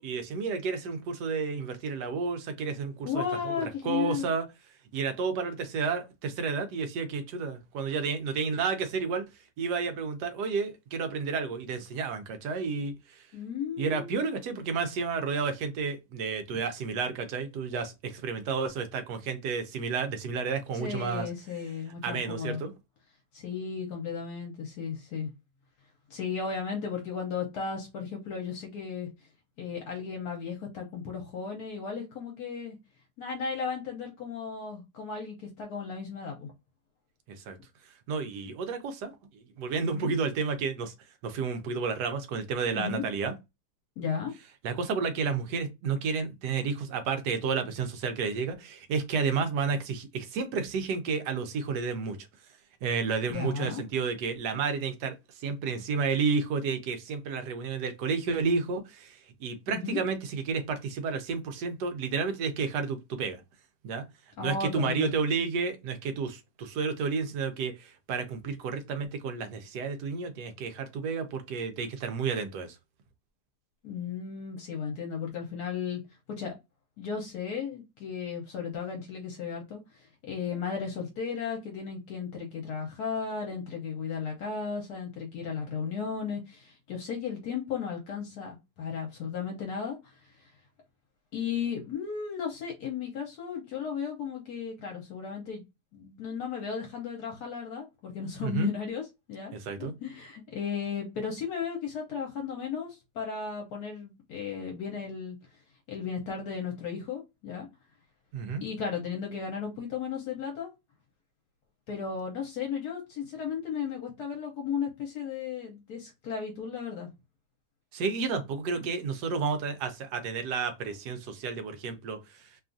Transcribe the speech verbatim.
y decía, mira, quiere hacer un curso de invertir en la bolsa, quiere hacer un curso de estas ¡Guau! otras ¡Qué genial! cosas, y era todo para la tercera edad, tercera edad, y decía que chuta, cuando ya te- no tenías nada que hacer, igual iba ahí a preguntar, oye, quiero aprender algo, y te enseñaban, ¿cachai? Y, y era Mm, piola, ¿cachai? Porque más encima rodeado de gente de tu edad similar, ¿cachai? Tú ya has experimentado eso de estar con gente similar, de similar edad, es como mucho sí, más sí, mucho más ameno, cómodo. ¿cierto? Sí, completamente, sí, sí. Sí, obviamente, porque cuando estás, por ejemplo, yo sé que eh, alguien más viejo está con puros jóvenes, igual es como que nada, nadie la va a entender como, como alguien que está con la misma edad, po. Exacto. No, y otra cosa, y volviendo un poquito al tema que nos, nos fuimos un poquito por las ramas con el tema de la Ujú. natalidad, ¿Ya? la cosa por la que las mujeres no quieren tener hijos, aparte de toda la presión social que les llega, es que además van a exigir, siempre exigen que a los hijos les den mucho. Eh, les den mucho en el ¿Ya? sentido de que la madre tiene que estar siempre encima del hijo, tiene que ir siempre a las reuniones del colegio del hijo, y Ujú. prácticamente si que quieres participar al cien por ciento literalmente tienes que dejar tu, tu pega, ¿ya? No es que Oh, tu marido te terrible. obligue, no es que tus, tus suegros te obliguen, sino que para cumplir correctamente con las necesidades de tu niño tienes que dejar tu pega porque tienes que estar muy atento a eso. Mm, sí, bueno, entiendo, porque al final, pucha, yo sé que, sobre todo acá en Chile que se ve harto, eh, madres solteras que tienen que entre que trabajar, entre que cuidar la casa, entre que ir a las reuniones. Yo sé que el tiempo no alcanza para absolutamente nada. Y mm, no sé, en mi caso yo lo veo como que, claro, seguramente no, no me veo dejando de trabajar, la verdad, porque no somos Ujú, millonarios, ¿ya? exacto. Eh, pero sí me veo quizás trabajando menos para poner eh, bien el, el bienestar de nuestro hijo, ¿ya? Ujú. Y claro, teniendo que ganar un poquito menos de plata, pero no sé, no, yo sinceramente me, me cuesta verlo como una especie de, de esclavitud, la verdad. Sí, y yo tampoco creo que nosotros vamos a, a- a tener la presión social de, por ejemplo,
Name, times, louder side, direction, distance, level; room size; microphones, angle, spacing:
voice 1, 0.0-3.5 3.8-4.4 4.9-9.3 9.6-13.2 13.8-21.3 22.0-22.7 37.3-37.6 38.1-40.9 41.2-43.3 44.6-52.2 52.8-63.4 63.8-64.1 64.4-72.7 98.4-98.7 99.5-99.9 108.3-108.6 117.9-122.4, right 5 dB, 90° right, 1.2 m, -31 dB
voice 2, 3.0-4.3 13.3-14.4 20.7-22.6 23.3-25.3 26.1-29.1 29.6-32.8 33.2-36.5 39.8-40.1 42.7-43.1 44.0-44.3 53.3-53.8 59.7-60.0 64.4-65.1 73.8-76.0 76.3-76.5 77.0-90.5 91.3-95.6 95.9-99.0 99.3-99.5 99.8-105.4 105.9-107.7 108.6-110.7 111.9-117.1, left 6 dB, 75° left, 1.2 m, -35 dB
3.1 x 2.3 x 2.4 m
omnidirectional pair, 1.7 m